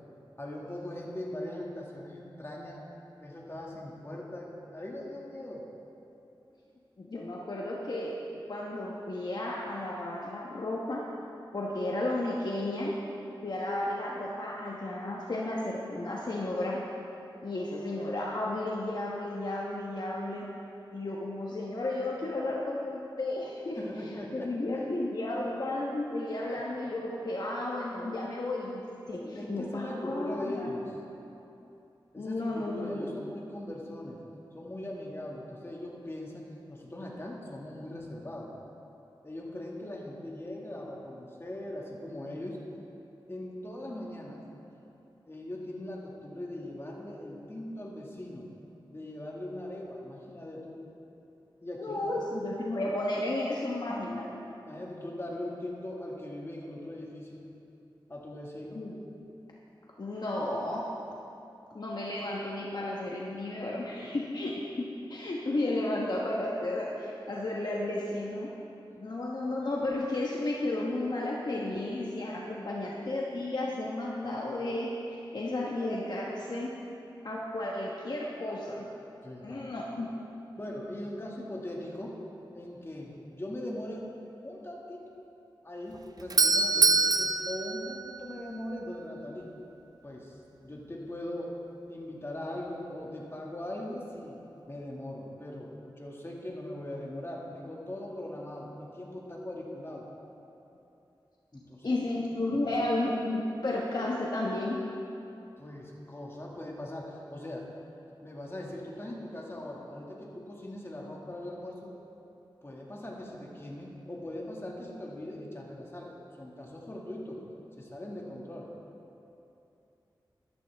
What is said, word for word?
Había un poco de gente en varias habitaciones extrañas. Eso estaba sin puerta. Ahí me dio miedo. Yo me acuerdo que cuando fui a, a lavar la ropa, porque era la uniqueña, fui a lavar la ropa, allá se me acercó una señora y esa señora hable y hable y hable y hable. Y yo como, señora, yo no quiero hablar con usted. Pero ella seguía hablando y seguía hablando y yo como que, ah, bueno, ya me voy. Y se, se Esa es la cultura de paraba. ellos. Esa es No, su no, cultura. no, Ellos son no. muy conversones, son muy amigables. Entonces ellos piensan, nosotros acá somos muy reservados. Ellos creen que la gente llega a conocer, así como ellos. En todas las mañanas, ellos tienen la costumbre de llevarle el tinto al vecino, de llevarle una arepa, imagínate tú. Y aquí, No, si yo te voy a poner en eso, imagínate. imagínate tú darle un tinto al que vive en el otro edificio, a tu vecino. No, no me levanto ni para hacer el mío. Me voy a levantar para hacer, hacerle al vecino. No, no, no, no, pero es que eso me quedó muy mala experiencia. Acompañarte a ti a hacer mandado es, es arriesgarse a cualquier cosa. Sí, claro. No, Bueno, y un caso hipotético en que yo me demore un tantito ahí recibiendo los documentos o un tantito me demore donde Natalie, pues yo te puedo invitar a algo o te pago algo si me demoro, pero yo sé que no me voy a demorar, tengo todo programado, mi tiempo está cuadriculado. y Entonces, si surge algún percance también, pues cosas puede pasar. O sea, me vas a decir, tú estás en tu casa ahora, ahorita que tú cocines el arroz para el almuerzo, puede pasar que se te queme o puede pasar que se te olvide echarle la sal. Son casos fortuitos, se salen de control.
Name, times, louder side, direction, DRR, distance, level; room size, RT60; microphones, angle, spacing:
voice 1, 0.4-2.8 3.2-5.7 23.8-24.9 25.3-25.5 29.2-30.9 32.1-34.2 34.5-36.4 36.7-38.5 39.2-42.6 43.3-44.4 45.3-48.5 48.9-50.8 51.6-52.0 54.6-57.4 58.1-58.9 79.2-79.6 80.6-82.2 82.5-84.1 84.4-85.0 85.6-89.5 90.0-90.4 90.6-91.6 91.9-94.4 94.7-100.1 101.5-102.0 102.7-102.8 105.6-107.7 108.2-111.9 112.6-117.4 117.8-118.7, left 1 dB, 30° left, -3 dB, 2.0 m, -40 dB
voice 2, 7.0-8.1 8.5-11.0 11.5-12.9 13.4-16.8 17.4-20.4 20.9-23.8 24.3-30.7 32.2-33.1 51.8-54.2 58.7-59.0 60.0-60.9 61.7-64.5 64.8-68.5 68.9-76.7 77.2-78.8 79.4-80.1 101.8-104.8, left 2 dB, 55° left, -3 dB, 1.2 m, -33 dB
Doorbell, 85.9-88.8, right 3 dB, 45° right, 0.5 m, -25 dB
14.0 x 12.0 x 3.5 m, 2.9 s
wide cardioid pair, 80°, 9 cm